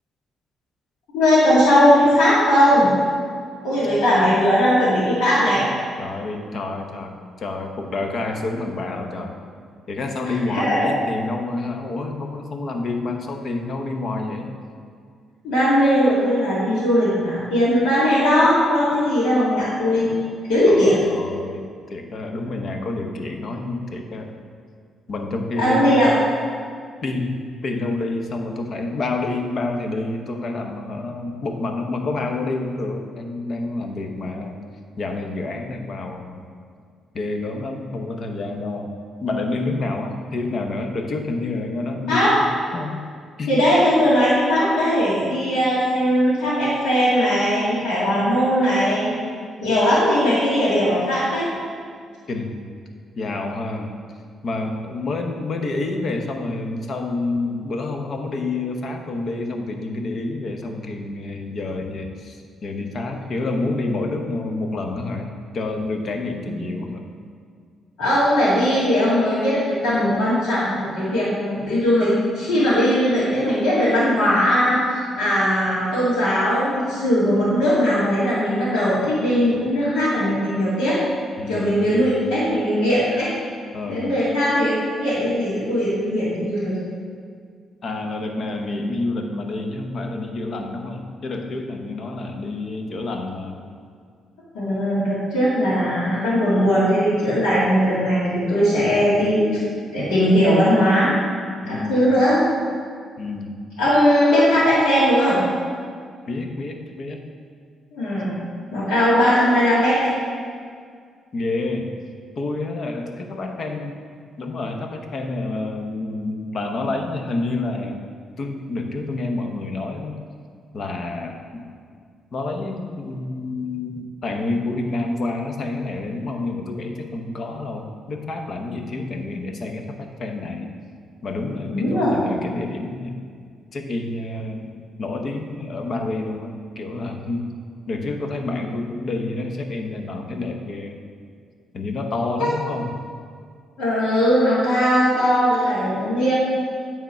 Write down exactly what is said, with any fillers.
Ngươi tuần sau đi Pháp không? Tôi với cả mấy đứa đang chuẩn bị đi Pháp này. Trời trời trời trời, cuộc đời có ai sướng bằng bà đâu trời. Thì cái sao đi hoài vậy, tiền đâu mà, ủa không không làm việc mà sao tiền đâu đi hoài vậy? Đam mê của tôi là đi du lịch mà. Tiền ba mẹ lo, không lo cái gì đâu cả tôi. Thiếu gì tiền. Trời, thiệt á, đúng là nhà có điều kiện nói thiệt á. Mình trong khi tôi À, gì ạ? đi đi đâu đi xong rồi tôi phải bao đi bao thì đi, tôi phải làm uh, bụng mặt mà có bao đi cũng được, đang đang làm việc mà. Dạo này dự án đang vào ghê gớm lắm, không có thời gian đâu. Bạn định đi nước nào á, đi nước nào nữa, đợt trước hình như là nghe nói đi Pháp. Thì đây tôi vừa nói đi Pháp đấy. Đi ờ, xem tháp Eiffel này, Hải Hoàng Môn này. Nhiều lắm đi mấy cái địa điểm ở Pháp ấy. kinh giàu ha. Mà mới mới đi Ý về xong rồi xong bữa không không có đi Pháp luôn, đi xong tự nhiên cái đi Ý về xong kỳ giờ về giờ đi Pháp, kiểu là muốn đi mỗi nước một, một lần đó thôi, cho được trải nghiệm cho nhiều. Ông phải đi thì ông mới biết cái tầm quan trọng của cái việc đi du lịch. Khi mà đi du lịch thì mình biết về văn hóa, à, tôn giáo, lịch sử của một nước nào đấy là mình bắt đầu thích đi những nước khác là mình tìm hiểu tiếp. Ừ. Kiểu mình như mình ép mình bị nghiện ấy. Ờ. Những người khác thì nghiện như thì tôi thì tôi nghiện đi du lịch. À là đợt này nghiện đi du lịch mà đi chứ không phải là đi chữa lành đúng không? Chứ đợt trước là người nói là đi chữa lành mà. Ờ, đợt trước là đang buồn buồn thì đi chữa lành, đợt này thì tôi sẽ đi để tìm hiểu văn hóa Ừ. các thứ nữa. Ừ. Ông biết tháp Eiffel đúng không? Biết biết biết. Ừ. Nó cao ba trăm hai mươi lăm mét đấy. Ghê. Tôi á là cái tháp Eiffel, đúng rồi tháp Eiffel là, là nó lấy hình như là tôi đợt trước tôi nghe mọi người nói là nó lấy ừm, tài nguyên của Việt Nam qua nó xây cái này lên đúng không, nhưng mà tôi nghĩ chắc không có đâu, nước Pháp làm gì thiếu tài nguyên để xây cái tháp Eiffel này. Mà đúng là cái Đúng chỗ này rồi. là cái địa điểm check in ờ, nổi tiếng ở Paris luôn á. Kiểu là đợt trước tôi thấy bạn tôi cũng đi nó check in lên tận cái đẹp ghê, hình như nó to lắm đúng không? Ừ, nó cao to với cả nó nghiêng.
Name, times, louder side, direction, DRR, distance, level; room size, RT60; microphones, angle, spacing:
voice 1, 1.1-2.9 3.6-5.7 10.5-10.8 15.4-20.2 20.5-21.0 25.6-26.2 42.1-42.4 43.5-49.2 49.6-51.5 66.4-66.5 68.0-81.0 81.5-83.3 83.9-84.7 85.0-86.7 94.5-99.5 99.9-101.2 101.7-102.4 103.8-105.4 107.9-108.4 108.7-110.1 131.7-132.3 142.4-142.5 143.8-146.3, equal, 90° left, -11 dB, 2.0 m, -19 dB
voice 2, 6.0-9.3 9.9-14.5 18.9-19.0 20.6-24.3 25.1-26.1 27.0-34.6 35.0-36.5 37.1-38.9 39.2-42.4 42.7-43.1 43.4-43.6 52.3-52.6 53.2-53.9 54.4-67.0 81.4-82.2 83.7-84.1 87.8-93.6 101.6-102.1 103.2-103.6 106.3-107.2 111.3-111.9 112.4-114.0 114.4-118.0 118.4-120.2 120.7-121.7 122.3-130.7 131.2-133.2 133.7-137.6 137.9-141.0 141.7-143.0, left 2 dB, 50° left, 4 dB, 0.9 m, -28 dB
8.8 x 3.7 x 5.6 m, 2.1 s
cardioid pair, 90°, 0 cm